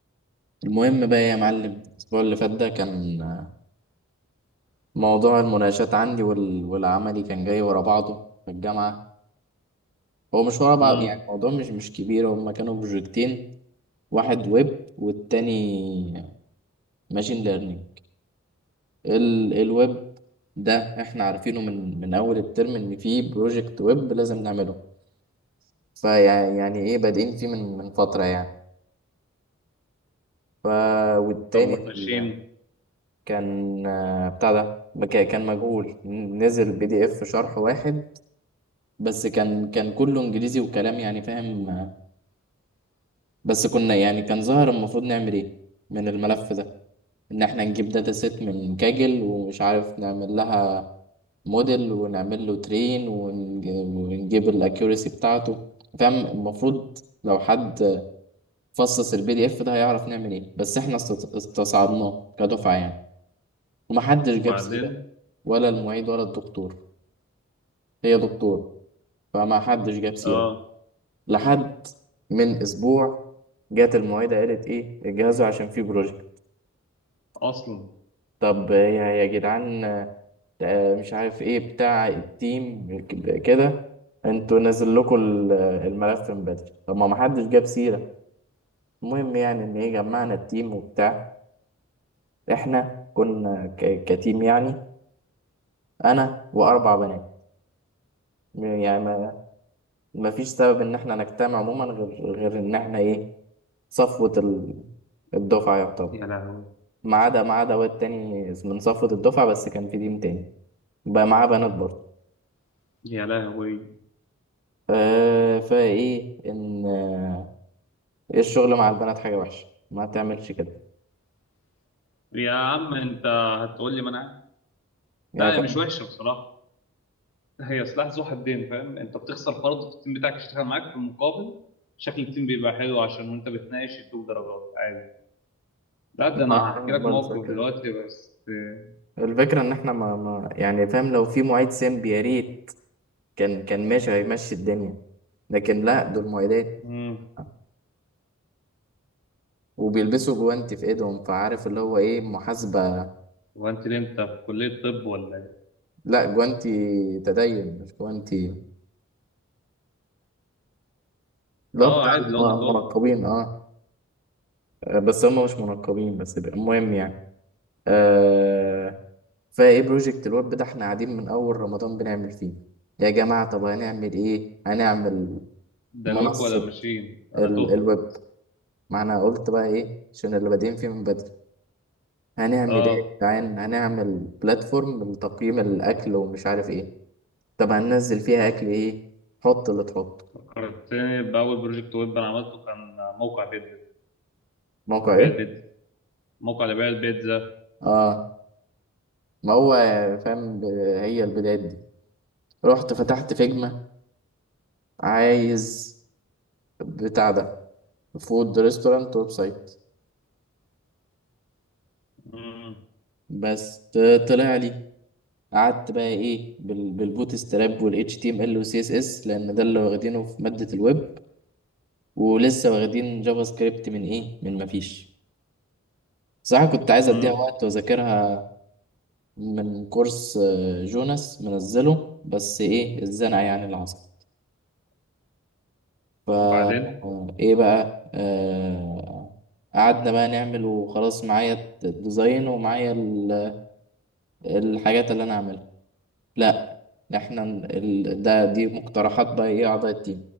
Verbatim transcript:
المهم بقى يا معلم، الأسبوع اللي فات ده كان موضوع المناقشات عندي وال... والعملي كان جاي ورا بعضه في الجامعة. هو مش ورا بعض، يعني اه الموضوع مش مش كبير، هما كانوا بروجكتين، واحد ويب والتاني ماشين ليرنينج. ال... الويب ده احنا عارفينه من من أول الترم إن فيه بروجكت ويب لازم نعمله. فيعني يعني إيه بادئين فيه من من فترة يعني. ف طب والتاني والماشين. كان آه، بتاع ده بك- كان مجهول، نزل بي دي اف شرح واحد بس كان كان كله انجليزي وكلام يعني فاهم آه، بس كنا يعني كان ظاهر المفروض نعمل ايه من الملف ده، ان احنا نجيب داتا سيت من كاجل ومش عارف نعمل لها موديل ونعمل له ترين ونجيب الاكيوريسي بتاعته. فاهم المفروض لو حد فصص البي دي اف ده هيعرف نعمل ايه، بس احنا استص- استصعبناه كدفعة يعني، ومحدش جاب سيرة، وبعدين ولا المعيد ولا الدكتور. هي دكتور، فما حدش جاب سيرة اه لحد من أسبوع. جات المعيدة قالت إيه اجهزوا عشان في بروجكت. اصلا طب يا يا جدعان، آه، مش عارف إيه بتاع التيم كده، انتوا نازل لكم ال- الملف من بدري. طب ما محدش جاب سيرة. المهم يعني إن إيه جمعنا التيم وبتاع. إحنا كنا ك- كتيم يعني، أنا وأربع بنات. يعني ما مفيش سبب ان احنا نجتمع عموما غير غير ان احنا ايه صفوة ال- الدفعة يعتبر. يا لهوي. ما عدا ما عدا واد تاني من صفوة الدفعة بس كان في تيم تاني بقى معاه بنات برضه. يا لهوي. آه فايه ان آه إيه الشغل مع البنات حاجة وحشة، ما تعملش كده. يا عم انت هتقول لي منع؟ يعني لا، هي مش فاهم. وحشه بصراحه. هي سلاح ذو حدين، فاهم؟ انت بتخسر فرض التيم بتاعك يشتغل معاك، في المقابل شكل التيم بيبقى حلو عشان وانت بتناقش يدوك درجات عادي. لا، ده انا ما هحكي انا لك برضه موقف فاكر. دلوقتي بس. الفكرة ان احنا ما, ما يعني فاهم، لو في معيد سيمب يا ريت كان كان ماشي هيمشي الدنيا، لكن لا دول معيدات امم وبيلبسوا جوانتي في ايدهم، فعارف اللي هو ايه محاسبة. هو انت ليه انت في كليه طب ولا ايه؟ لا جوانتي تدين مش جوانتي، اللي هو اه بتاع عادي، لو نقاب. المنقبين اه. آه، بس هم مش منقبين، بس بقى المهم يعني. آه فايه بروجكت الويب ده احنا قاعدين من اول رمضان بنعمل فيه. يا جماعة طب هنعمل ايه؟ هنعمل ده الويب ولا منصة الماشين؟ انا ال تهت. الويب. ما انا قلت بقى ايه عشان اللي بادئين فيه من بدري. هنعمل ايه يا اه جدعان؟ هنعمل بلاتفورم لتقييم الاكل ومش عارف ايه. طب هننزل فيها اكل ايه؟ حط اللي تحطه. فكرتني باول بروجكت ويب انا عملته، كان موقع بيتزا. موقع لبيع ايه؟ البيتزا. موقع لبيع البيتزا. اه ما هو فاهم ب- هي البدايات دي. رحت فتحت فيجما، عايز بتاع ده فود ريستورانت ويب سايت. مم. بس ط- طلع لي. قعدت بقى ايه بال- بالبوت ستراب والاتش تي ام ال والسي اس اس، لان ده اللي واخدينه في مادة الويب، ولسه واخدين جافا سكريبت من ايه من مفيش. صراحة كنت عايز اديها مم. وقت واذاكرها من كورس آه، جوناس منزله، بس ايه الزنقة يعني اللي حصلت. فا وبعدين. آه، ايه بقى آه قعدنا بقى نعمل وخلاص، معايا الديزاين ومعايا ال- الحاجات اللي انا اعملها. لا احنا ال- ده دي مقترحات بقى ايه اعضاء التيم.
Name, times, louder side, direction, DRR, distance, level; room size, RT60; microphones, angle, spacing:
voice 1, 0.6-3.5 4.9-8.2 8.5-9.0 10.3-13.4 14.1-16.2 17.1-17.8 19.0-20.0 20.6-24.7 26.0-28.5 30.6-32.3 33.3-34.7 34.9-38.0 39.0-41.9 43.4-45.4 45.9-46.6 47.3-50.8 51.5-55.6 56.0-56.9 57.2-58.0 58.8-62.1 62.4-62.9 63.9-64.9 65.4-66.7 68.0-68.6 69.3-70.4 71.3-71.7 72.3-73.1 73.7-76.1 78.4-80.1 80.6-83.7 84.2-86.6 86.9-88.0 89.0-91.2 92.5-92.9 93.2-94.8 96.0-97.2 98.5-99.3 100.1-103.2 103.9-104.9 105.3-106.1 107.0-110.4 111.1-111.9 114.9-117.5 118.3-119.6 119.9-120.7 125.3-125.7 136.5-137.6 139.2-142.4 143.4-144.9 145.5-146.6 147.4-147.5 149.8-153.1 156.0-158.6 161.7-163.5 164.9-167.1 167.9-168.9 169.6-172.5 173.0-175.4 176.1-176.6 177.3-178.0 178.9-179.9 180.2-181.2 182.4-186.8 187.6-189.0 189.4-190.1 194.9-195.3 197.8-198.2 199.4-201.8 202.6-203.7 205.0-205.9 206.8-207.5 208.3-209.5 213.3-214.7 215.5-221.0 222.2-225.0 226.4-228.4 229.4-232.0 232.2-233.9 236.3-236.7 237.0-237.9 238.1-239.3 239.7-243.5 244.4-245.6 246.4-246.6 247.1-250.2, right 2 dB, 45° right, 1 dB, 1.1 m, -22 dB
voice 2, 10.8-11.1 31.5-32.4 64.4-65.0 70.2-70.6 77.4-77.8 106.2-106.6 113.0-113.8 122.3-124.3 125.4-126.4 127.6-131.5 132.0-135.0 136.2-138.2 138.5-138.8 146.8-147.2 153.6-155.5 161.8-162.8 175.9-177.7 182.7-183.0 190.6-193.6 195.0-195.5 196.4-197.4 212.3-212.8 227.1-227.3 236.4-236.9, left 3 dB, 80° left, 4 dB, 1.8 m, -27 dB
28.0 x 13.0 x 2.3 m, 0.67 s
head